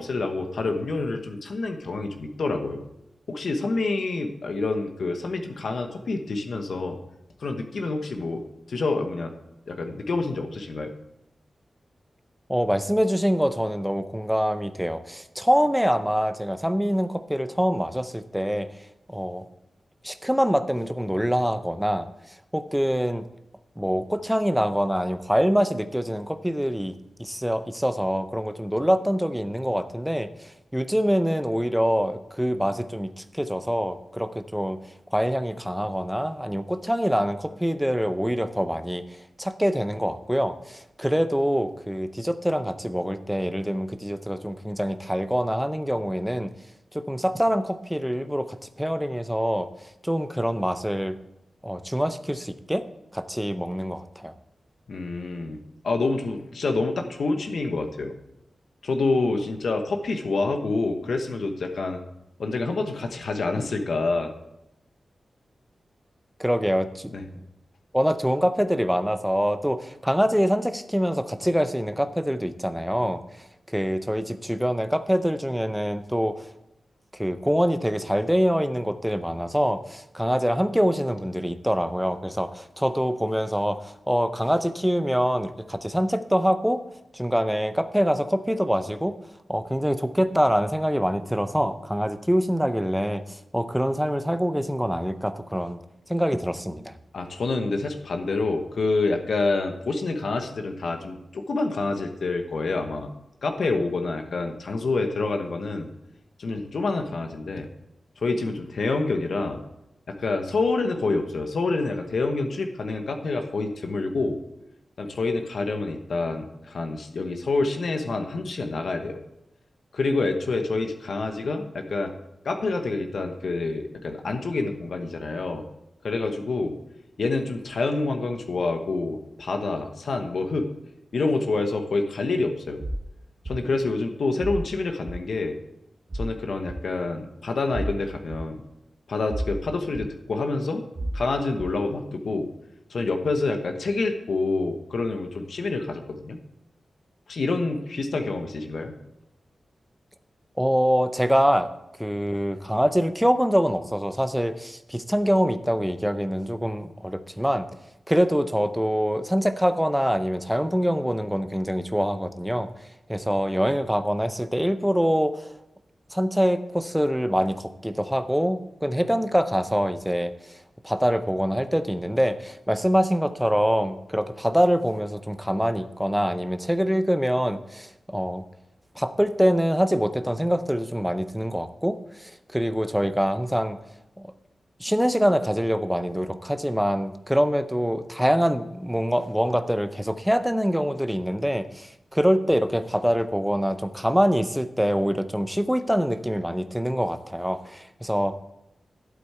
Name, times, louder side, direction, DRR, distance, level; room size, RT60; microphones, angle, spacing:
voice 1, 0.0-2.8 3.3-7.0 7.4-9.3 9.7-10.9 54.9-58.1 58.8-62.0 62.4-64.3 67.1-67.2 97.1-103.1 103.4-105.9 106.4-107.7 108.2-109.6 110.1-114.4 115.0-119.2 119.9-122.1 122.4-125.7 126.0-126.8 127.2-130.7 131.1-132.8 133.4-135.6 136.1-138.6 139.1-140.8 141.1-142.5 142.9-146.4 147.3-149.0, left 3 dB, 70° left, 5 dB, 1.1 m, -27 dB
voice 2, 12.5-18.7 19.1-19.4 20.0-22.1 22.5-23.2 23.8-34.8 35.1-39.0 39.4-46.5 46.9-49.7 50.0-51.2 51.6-52.9 53.1-54.3 66.4-67.1 67.9-73.2 73.7-76.5 77.1-86.8 87.1-89.1 89.5-93.2 93.5-95.8 96.1-96.9 150.6-151.7 152.0-157.7 158.1-162.7 163.1-165.5 166.1-170.5 170.8-178.4 179.0-183.8 184.2-184.3 184.8-198.4, equal, ahead, 10 dB, 0.5 m, -25 dB
sound 1, 132.8-133.0 133.5-133.6 134.4-134.7 135.1-135.2 136.1-136.3 136.7-136.8 137.7-137.9 138.3-138.4 139.3-139.6 139.9-140.0 141.0-141.2 141.6-141.7, right 1 dB, 30° right, 0.9 m, -30 dB
12.0 x 8.2 x 4.4 m, 0.87 s
wide cardioid pair, 170°, 0 cm